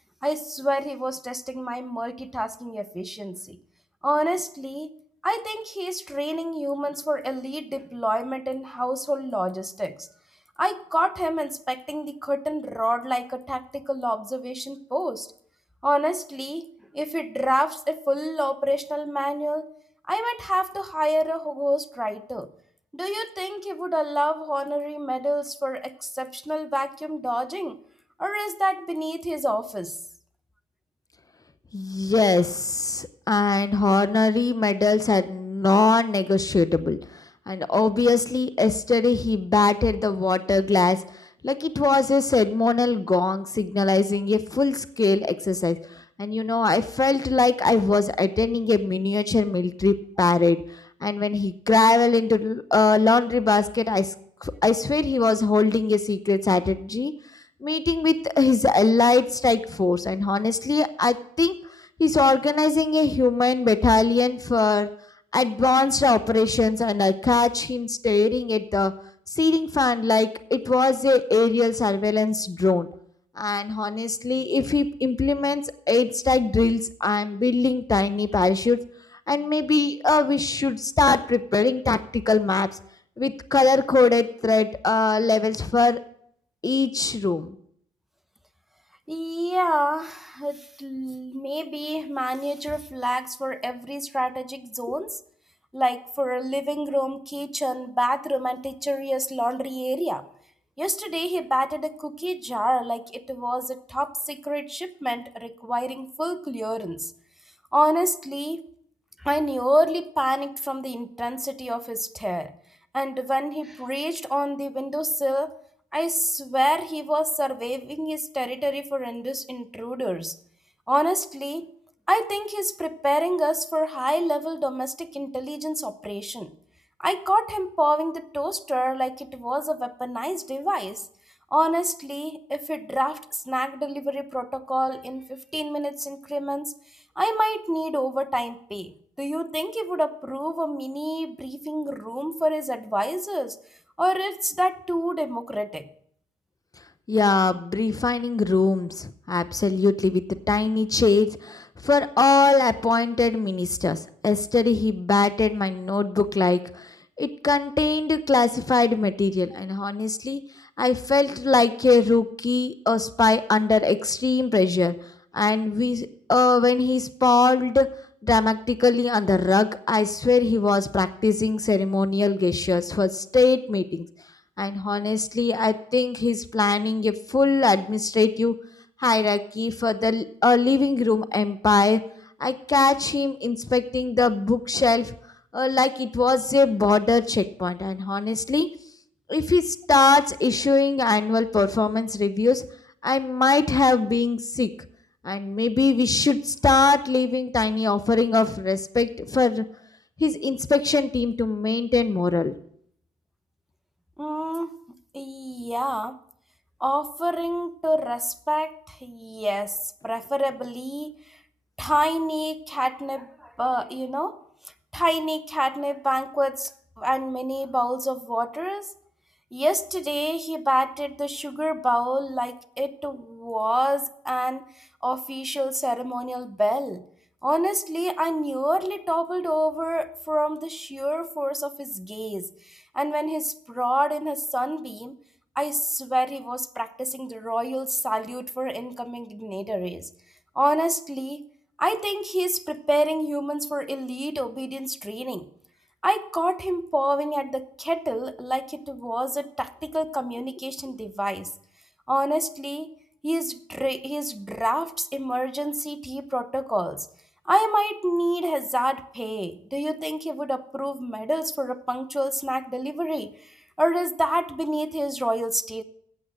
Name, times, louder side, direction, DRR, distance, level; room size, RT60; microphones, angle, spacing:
voice 1, 0.2-3.6 4.0-4.9 5.2-10.1 10.6-15.3 15.8-16.6 16.9-19.7 20.1-22.5 22.9-27.8 28.2-29.9 89.1-95.2 95.7-100.2 100.8-107.1 107.7-108.6 109.2-112.5 112.9-115.5 115.9-120.4 120.9-121.7 122.1-126.5 127.0-131.0 131.5-136.7 137.2-138.9 139.2-143.6 144.0-145.9 204.2-204.7 205.1-206.1 206.8-209.8 210.0-211.1 211.8-214.4 214.9-216.7 217.0-218.9 219.5-224.6 225.0-227.0 227.4-235.1 235.6-240.1 240.5-241.4 241.8-245.5 246.0-251.5 252.1-252.9 253.2-257.1 257.5-263.3 263.8-265.8, equal, ahead, 12 dB, 0.9 m, -27 dB
voice 2, 31.7-54.1 54.4-64.9 65.3-68.9 69.3-72.9 73.4-78.8 79.3-82.7 83.2-86.0 86.6-87.6 147.1-164.9 165.3-167.9 168.2-174.1 174.6-178.6 179.0-182.0 182.4-185.1 185.5-188.7 189.3-192.6 193.0-194.7 195.2-199.6 200.2-202.5, left 4 dB, 25° left, 14 dB, 0.6 m, -21 dB
8.9 x 7.9 x 7.4 m, 0.66 s
cardioid pair, 75°, 14 cm